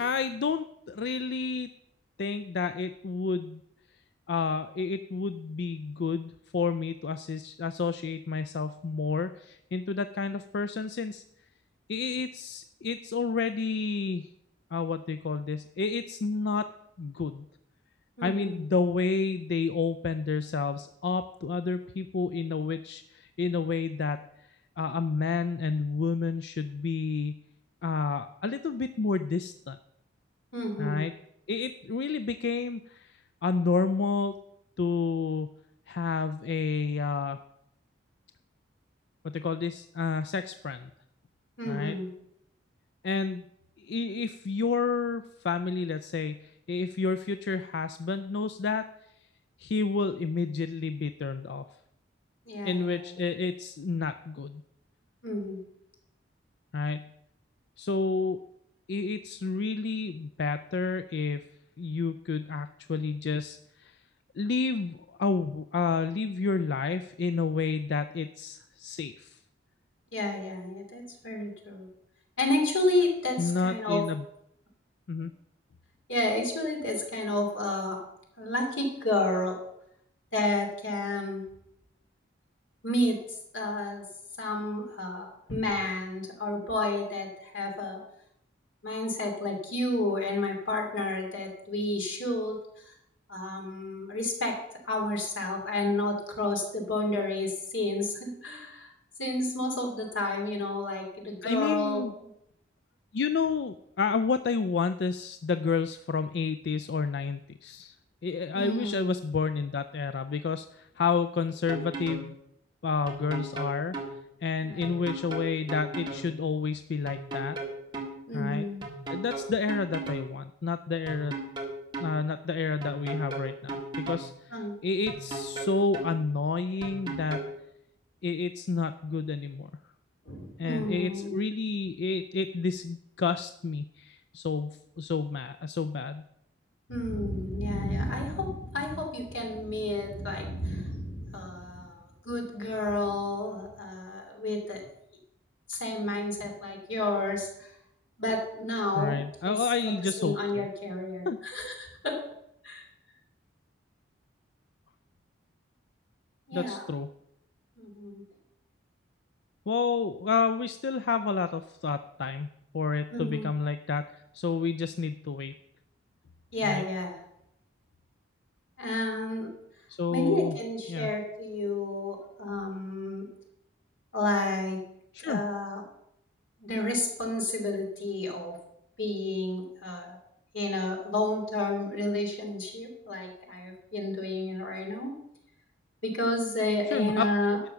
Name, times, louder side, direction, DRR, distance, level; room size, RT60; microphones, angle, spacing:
voice 1, 0.0-1.7 2.2-3.6 4.3-11.2 11.9-14.3 14.7-16.7 17.0-17.5 18.2-24.5 24.8-27.4 27.8-29.8 30.8-31.1 31.5-34.4 34.8-35.5 35.9-37.4 39.2-40.9 41.7-42.0 43.0-43.4 43.8-48.9 49.6-51.6 52.6-54.6 56.7-57.1 57.8-58.4 58.9-61.4 61.8-64.0 64.4-69.4 73.4-74.2 75.1-75.3 101.4-102.1 103.1-108.0 108.2-112.4 112.8-114.0 114.4-117.6 118.3-118.7 119.1-121.4 122.0-124.5 124.8-127.5 128.2-129.7 130.6-136.2 149.0-150.7 151.3-151.4 156.5-157.1 159.7-162.5 162.7-164.1 164.3-165.5 166.6-166.8 169.9-170.6 170.9-171.1 175.1-175.4 186.9-187.2, left 5 dB, 60° left, 11 dB, 0.4 m, -30 dB
voice 2, 18.2-18.6 30.5-31.0 41.6-42.1 52.5-53.1 55.2-55.6 70.1-71.9 72.4-74.0 76.1-78.0 78.4-79.6 80.3-81.4 82.8-83.2 83.5-84.0 84.4-88.0 88.8-92.6 92.9-93.0 93.3-94.6 94.8-98.9 99.2-102.3 108.5-109.1 114.6-115.0 118.3-118.8 124.5-124.8 130.3-131.4 136.9-144.8 145.7-147.7 148.2-149.6 150.2-152.2 152.6-152.9 156.5-156.9 157.8-158.2 163.1-163.5 166.5-167.2 168.8-169.5 170.1-173.3 174.1-174.8 175.2-175.8 176.6-178.6 179.0-180.2 180.5-185.1 186.0-187.6, left 2 dB, 85° left, 2 dB, 2.9 m, -31 dB
sound 1, 111.4-112.3 113.1-114.1 114.8-116.3 117.1-118.1 118.8-120.3 121.1-122.1 122.8-124.3 125.1-126.1 126.8-127.5, right 3 dB, 25° right, 1.7 m, -36 dB
11.5 x 6.2 x 6.8 m, 0.77 s
head